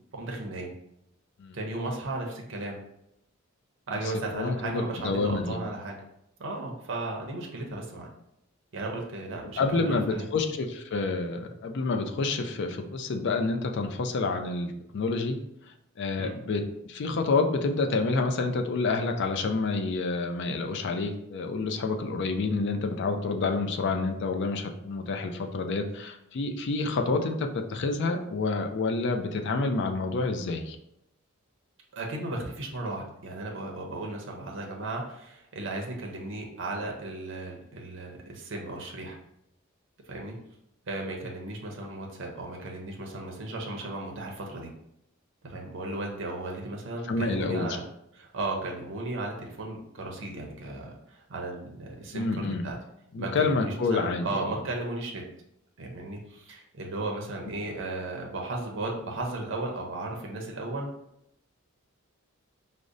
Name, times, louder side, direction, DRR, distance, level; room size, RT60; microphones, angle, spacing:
voice 1, 0.1-0.7 1.5-2.8 3.9-6.0 6.4-8.1 8.7-10.3 16.2-16.4 31.9-39.2 40.1-40.4 40.9-44.7 45.4-47.9 48.1-52.8 53.2-55.3 55.8-60.9, right 2 dB, 60° right, 0 dB, 0.6 m, -35 dB
voice 2, 4.3-5.6 9.6-15.4 16.0-30.8 47.1-47.7 52.1-52.6 53.1-54.4, left 3 dB, 55° left, 5 dB, 0.4 m, -28 dB
4.9 x 2.0 x 2.5 m, 0.79 s
head